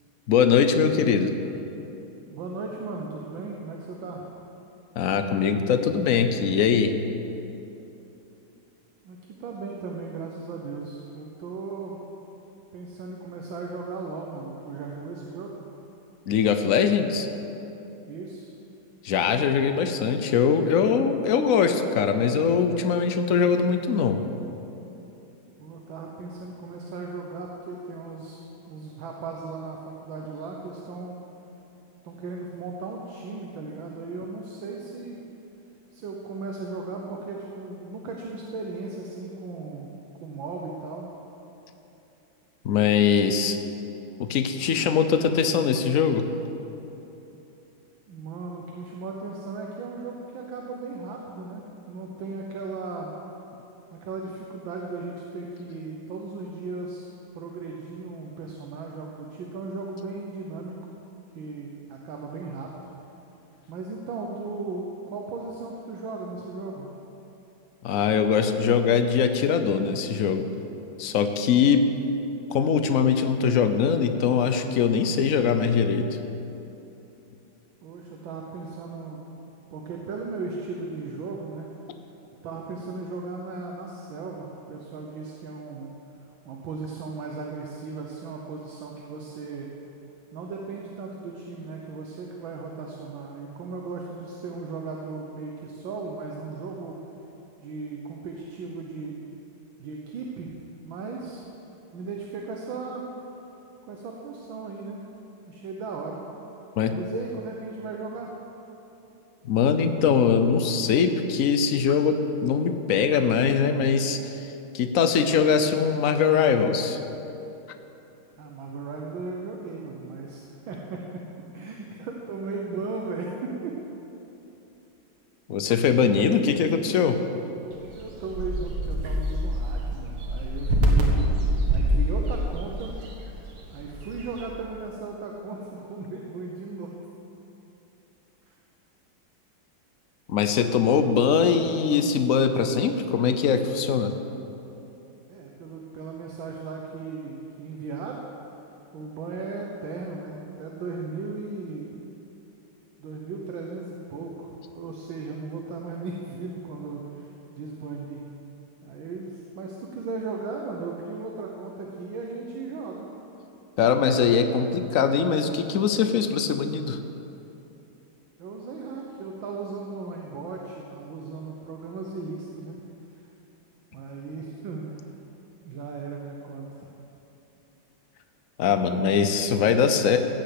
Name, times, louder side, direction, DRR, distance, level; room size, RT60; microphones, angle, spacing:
voice 1, 0.3-1.3 5.0-6.9 16.3-17.3 19.0-24.2 42.6-43.6 44.2-46.3 67.8-70.5 71.0-71.9 72.5-76.2 106.8-107.0 109.4-117.0 125.5-127.2 140.3-144.1 163.8-167.0 178.6-180.2, left 6 dB, 65° left, 8 dB, 0.8 m, -22 dB
voice 2, 2.3-4.2 9.0-12.0 12.7-15.6 18.0-18.5 25.6-28.4 28.7-31.2 32.0-35.2 35.9-39.9 40.2-41.1 48.1-53.1 53.9-57.1 57.3-60.9 61.3-62.7 63.7-66.9 77.8-79.2 79.7-81.7 82.4-85.9 86.4-89.7 90.3-97.0 97.6-99.3 99.8-100.5 100.8-101.4 101.9-103.1 103.9-105.1 105.5-106.2 106.9-108.3 118.4-121.3 121.5-123.7 127.9-131.4 131.7-132.9 133.7-136.9 138.5-138.6 145.3-148.2 148.9-151.9 153.0-158.2 158.8-163.1 168.4-172.8 173.2-173.3 173.9-175.1 175.6-176.9, right 4 dB, 70° right, 0 dB, 1.7 m, -36 dB
sound 1, 127.7-134.5, right 1 dB, 90° right, 2.3 m, -26 dB
15.0 x 6.7 x 8.1 m, 3.0 s
omnidirectional pair, 2.3 m